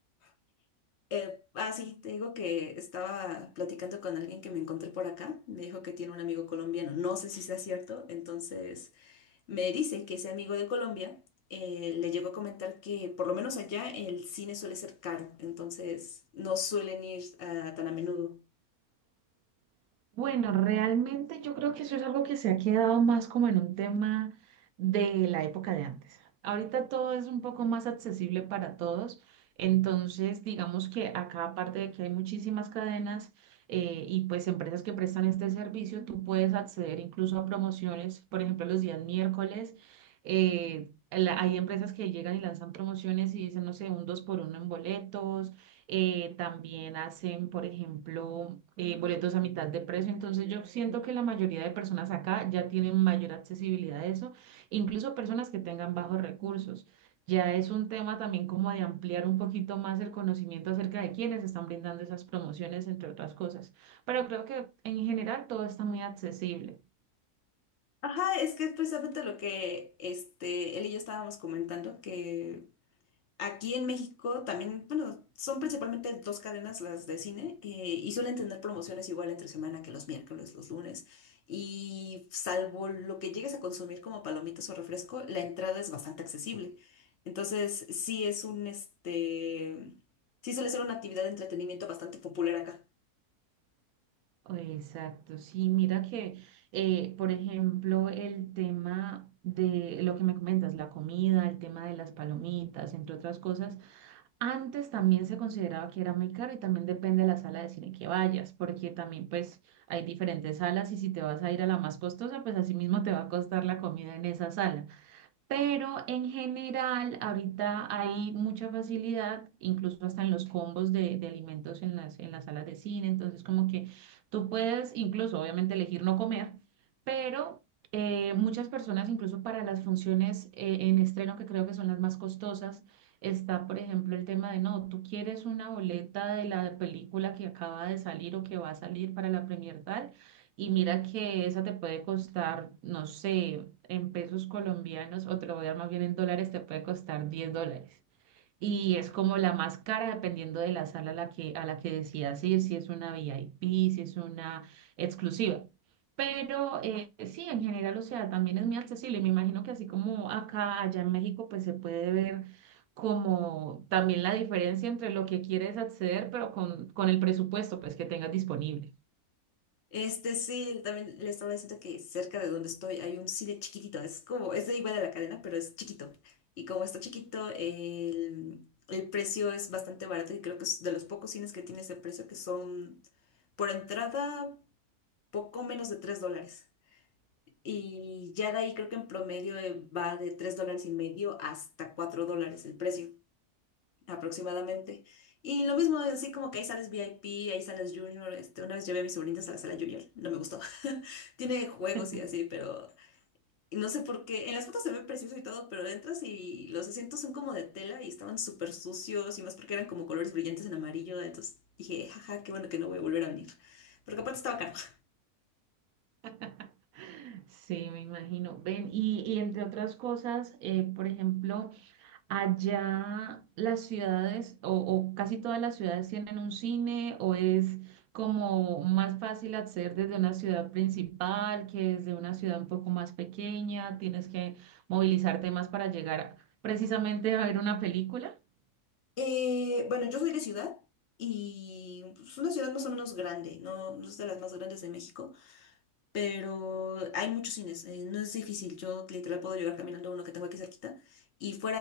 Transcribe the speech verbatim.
Eh, ah, sí, te digo que estaba platicando con alguien que me encontré por acá. Me dijo que tiene un amigo colombiano. No sé si sea cierto. Entonces me dice que ese amigo de Colombia eh, le llegó a comentar que por lo menos allá el cine suele ser caro. Entonces no suelen ir ah, tan a menudo. Bueno, realmente yo creo que eso es algo que se ha quedado más como en un tema de la época de antes. Ahorita todo es un poco más accesible para todos, entonces digamos que acá aparte de que hay muchísimas cadenas eh, y pues empresas que prestan este servicio, tú puedes acceder incluso a promociones, por ejemplo, los días miércoles. eh, la- hay empresas que llegan y lanzan promociones y dicen, no sé, un dos por uno en boletos, eh, también hacen, por ejemplo, eh, boletos a mitad de precio. Entonces yo siento que la mayoría de personas acá ya tienen mayor accesibilidad a eso, incluso personas que tengan bajos recursos. Ya es un tema también como de ampliar un poquito más el conocimiento acerca de quiénes están brindando esas promociones, entre otras cosas. Pero creo que en general todo está muy accesible. Ajá, es que es precisamente lo que este, él y yo estábamos comentando, que aquí en México también, bueno, son principalmente dos cadenas las de cine eh, y suelen tener promociones igual entre semana que los miércoles, los lunes. Y salvo lo que llegues a consumir como palomitas o refresco, la entrada es bastante accesible. Entonces, sí es un, este, sí suele ser una actividad de entretenimiento bastante popular acá. Exacto, sí, mira que, eh, por ejemplo, el tema de lo que me comentas, la comida, el tema de las palomitas, entre otras cosas, antes también se consideraba que era muy caro y también depende de la sala de cine que vayas, porque también pues hay diferentes salas y si te vas a ir a la más costosa, pues así mismo te va a costar la comida en esa sala. Pero en general, ahorita hay mucha facilidad, incluso hasta en los combos de, de alimentos en las, en las salas de cine. Entonces, como que tú puedes incluso, obviamente, elegir no comer, pero eh, muchas personas, incluso para las funciones eh, en estreno, que creo que son las más costosas, está, por ejemplo, el tema de, no, tú quieres una boleta de la película que acaba de salir o que va a salir para la premier tal. Y mira que esa te puede costar, no sé, en pesos colombianos, o te lo voy a dar más bien en dólares, te puede costar diez dólares. Y es como la más cara dependiendo de la sala a la que, a la que decidas ir, si es una V I P, si es una exclusiva. Pero eh, sí, en general, o sea, también es muy accesible. Me imagino que así como acá, allá en México, pues se puede ver como también la diferencia entre lo que quieres acceder, pero con, con el presupuesto pues que tengas disponible. Este sí, también le estaba diciendo que cerca de donde estoy hay un cine chiquitito, es como, es de igual de la cadena, pero es chiquito. Y como está chiquito, el, el precio es bastante barato y creo que es de los pocos cines que tiene ese precio que son por entrada poco menos de tres dólares. Y ya de ahí creo que en promedio eh, va de tres dólares y medio hasta cuatro dólares el precio aproximadamente. Y lo mismo, así como que hay salas V I P, hay salas Junior. Este, una vez llevé a mis sobrinas a la sala Junior, no me gustó. Tiene juegos y así, pero y no sé por qué. En las fotos se ve precioso y todo, pero entras y los asientos son como de tela y estaban súper sucios y más porque eran como colores brillantes en amarillo. Entonces dije, jaja, qué bueno que no voy a volver a venir. Porque aparte estaba caro. Sí, me imagino. Ven, y, y entre otras cosas, eh, por ejemplo, allá las ciudades o, o casi todas las ciudades tienen un cine o es como más fácil acceder desde una ciudad principal que desde una ciudad un poco más pequeña, tienes que movilizarte más para llegar precisamente a ver una película. Eh, bueno, yo soy de ciudad y es una ciudad más o menos grande, no, no es de las más grandes de México. Pero hay muchos cines, eh, no es difícil, yo literal puedo llegar caminando a uno que tengo aquí cerquita y fuera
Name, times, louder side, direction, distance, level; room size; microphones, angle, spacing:
voice 1, 1.1-11.2 11.5-18.4 68.0-72.7 73.4-86.9 87.3-90.0 90.4-92.8 169.9-183.0 183.6-184.6 185.3-186.6 187.6-193.2 194.1-203.1 203.7-211.5 211.8-214.9 239.2-240.8 241.2-245.7 246.1-251.8, left 6 dB, 55° left, 1.0 m, -36 dB
voice 2, 20.2-24.4 24.8-26.2 26.4-29.2 29.6-33.3 33.7-56.8 57.3-66.8 94.5-109.6 109.9-126.6 127.1-127.6 127.9-132.8 133.2-147.9 148.6-155.7 156.2-168.9 201.9-202.2 216.2-236.4 236.6-238.3, right 11 dB, 75° right, 1.0 m, -32 dB
3.0 x 2.9 x 4.2 m
omnidirectional pair, 1.6 m